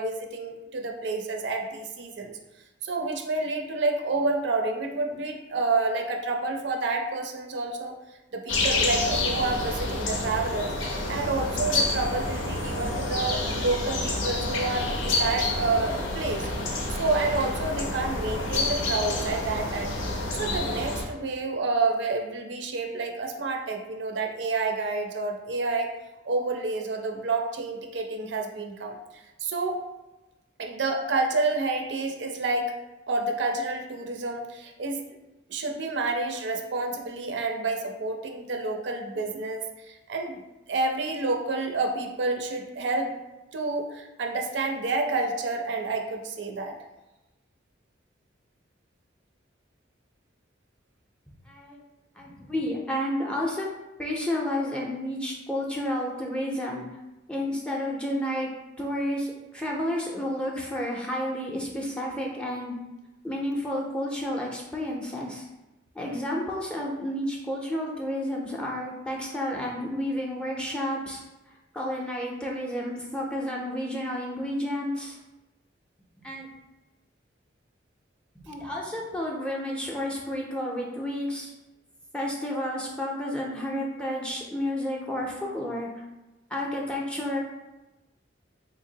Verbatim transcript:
visiting to the places at these seasons, so which may lead to like overcrowding. It would be uh, like a trouble for that persons also, the people like who are visiting, the travelers, and also the trouble will be given to the local peoples who are in that uh, place. So and also they can't maintain the crowds at that time. So the next wave uh, will will be shaped like a smart tech. We know that A I guides or A I overlays or the blockchain ticketing has been come. So the cultural heritage is like, or the cultural tourism is, should be managed responsibly and by supporting the local business, and every local uh, people should help to understand their culture, and I could say that. Agree, and also personalize and reach cultural tourism. Instead of generic tourists, travelers will look for highly specific and meaningful cultural experiences. Examples of niche cultural tourism are textile and weaving workshops, culinary tourism focused on regional ingredients, and and also pilgrimage or spiritual retreats, festivals focus on heritage, music, or folklore, architecture,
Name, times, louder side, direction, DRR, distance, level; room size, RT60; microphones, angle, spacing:
voice 1, 0.0-2.3 2.8-8.0 8.3-16.5 16.9-20.0 20.3-25.9 26.3-29.0 29.4-29.8 30.6-32.7 33.1-35.2 35.5-40.4 40.7-43.1 43.5-46.8, right 3 dB, 65° right, 3 dB, 0.4 m, -29 dB
sound 1, 8.5-21.0, left 2 dB, 80° left, 0.6 m, -28 dB
voice 2, 51.3-51.8 52.2-53.7 54.0-56.8 57.3-58.5 58.8-62.8 63.2-65.5 65.9-71.2 71.7-75.2 76.2-76.5 78.5-81.5 82.1-85.9 86.5-87.4, left 1 dB, 5° left, -3 dB, 0.4 m, -31 dB
3.8 x 2.8 x 2.7 m, 1.0 s
head